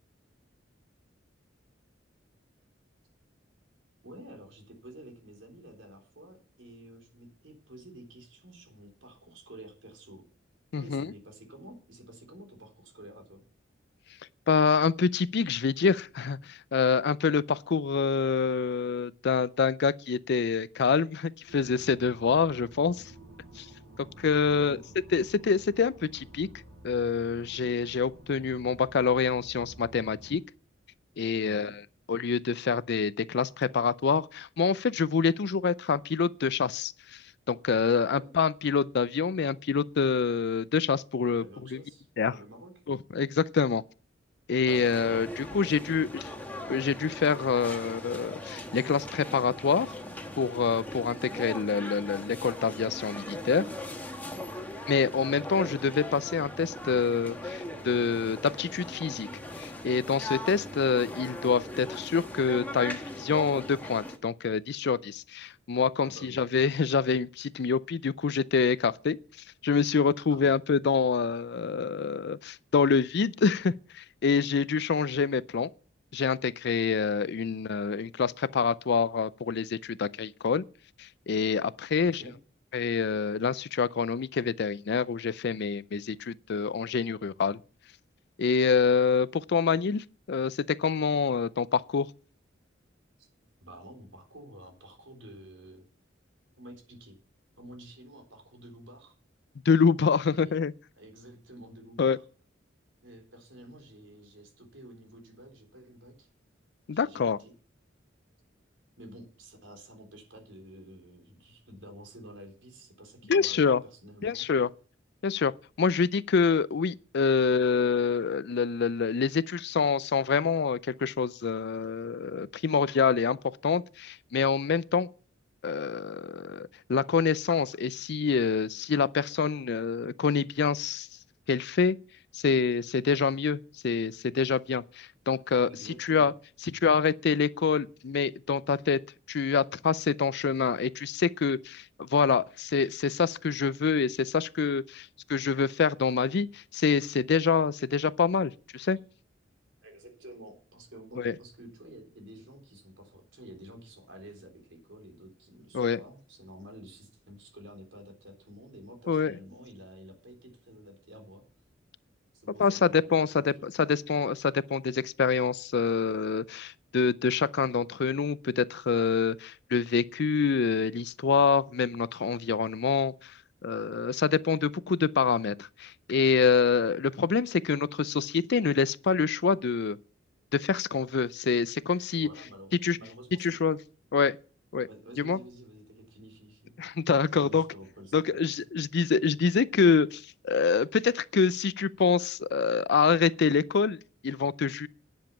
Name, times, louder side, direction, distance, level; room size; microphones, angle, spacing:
voice 1, 4.0-10.2 10.8-13.4 24.4-24.9 31.4-31.8 38.1-38.3 41.3-42.7 44.7-46.1 66.0-66.4 70.3-70.5 82.0-82.4 93.2-93.3 93.6-95.8 96.6-97.2 97.6-99.2 100.2-100.6 101.0-102.3 103.0-106.3 106.9-107.5 109.0-114.5 135.7-136.3 149.8-161.4 162.3-163.2 182.2-183.5 184.9-186.7 187.4-188.6, right 1 dB, 85° right, 3.9 m, -50 dB
voice 2, 10.7-11.1 14.5-23.0 23.6-23.7 24.2-24.8 25.1-26.5 26.8-30.4 31.2-31.7 32.1-37.2 37.5-41.4 42.2-42.3 42.9-43.8 44.5-46.2 46.7-49.9 50.4-53.7 54.9-59.3 59.6-69.2 69.6-75.7 76.1-80.6 81.0-82.2 82.7-87.6 88.4-92.1 99.7-100.7 102.0-102.2 106.9-107.4 113.3-113.8 114.2-114.7 115.2-123.4 123.6-125.1 125.6-131.1 131.5-132.0 132.3-133.6 133.8-135.7 136.0-136.3 136.6-139.0 139.3-149.0 151.2-151.3 155.7-156.0 159.1-159.3 162.6-173.3 173.6-180.0 180.5-182.3 182.8-183.0 183.4-183.8 184.1-184.4 184.7-184.9 185.2-185.4 186.8-187.6 188.1-194.0 194.2-194.9, left 5 dB, 60° left, 0.4 m, -26 dB
sound 1, 21.5-30.4, right 1 dB, 65° right, 6.1 m, -51 dB
sound 2, 44.7-64.2, left 1 dB, 10° left, 1.4 m, -40 dB
10.5 x 7.2 x 7.1 m
head